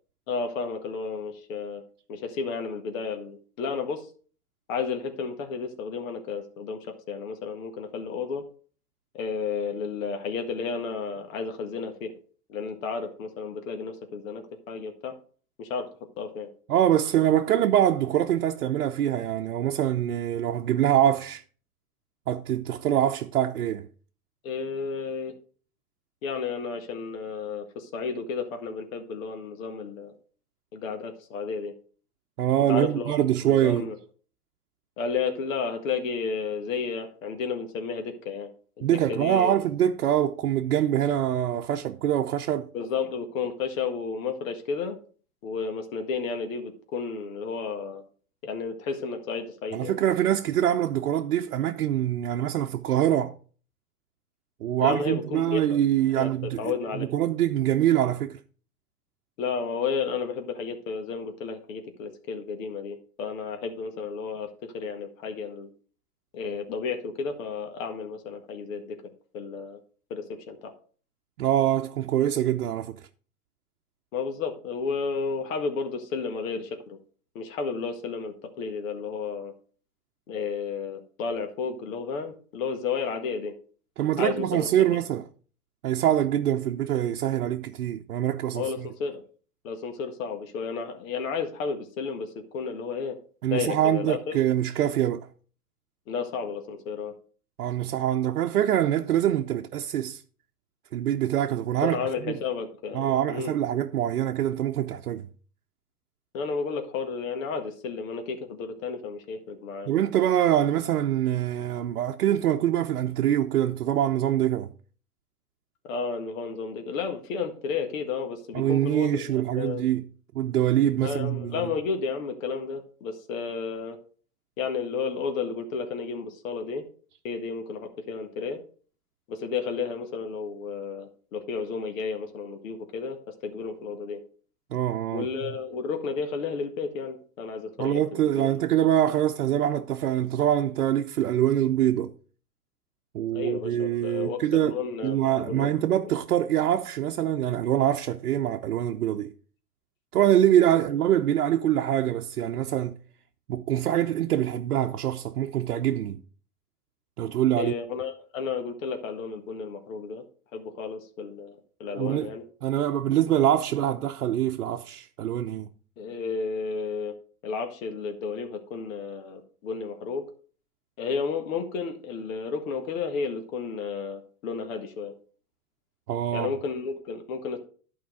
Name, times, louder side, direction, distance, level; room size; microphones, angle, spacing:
voice 1, 0.3-1.8 2.1-4.1 4.7-8.4 9.1-12.1 12.5-15.1 15.6-15.9 16.2-16.5 24.4-25.3 26.2-30.1 30.7-31.7 32.7-34.0 35.0-38.5 38.8-39.5 42.7-45.0 45.4-48.0 48.4-50.0 54.8-55.8 56.2-57.1 59.4-65.7 66.3-69.0 69.3-69.8 70.1-70.7 74.1-77.0 77.4-79.5 80.3-83.5 84.2-84.7 88.5-89.2 89.6-93.2 93.5-94.4 96.1-97.1 101.8-103.6 106.3-109.9 115.8-119.8 121.0-124.0 124.6-126.9 127.2-128.6 129.3-134.2 135.1-138.5 143.3-145.7 146.0-146.1 157.6-160.2 160.5-162.4 166.0-167.1 167.4-170.2 171.0-175.1 176.3-177.6, left 5 dB, 60° left, 1.9 m, -32 dB
voice 2, 16.7-21.4 22.3-23.9 32.4-33.9 38.8-42.7 49.7-53.3 54.6-58.4 71.4-73.0 84.0-85.2 85.8-88.6 93.4-95.3 97.6-100.2 100.9-102.0 102.3-102.4 102.9-105.3 109.9-114.7 118.5-120.0 120.3-121.7 134.7-135.3 137.8-142.1 143.1-144.8 145.0-149.3 150.1-153.0 153.5-156.2 157.2-157.7 162.0-162.3 162.6-165.7 176.1-176.5, right 11 dB, 70° right, 0.8 m, -24 dB
11.5 x 4.6 x 6.1 m
hypercardioid pair, 115°, 45 cm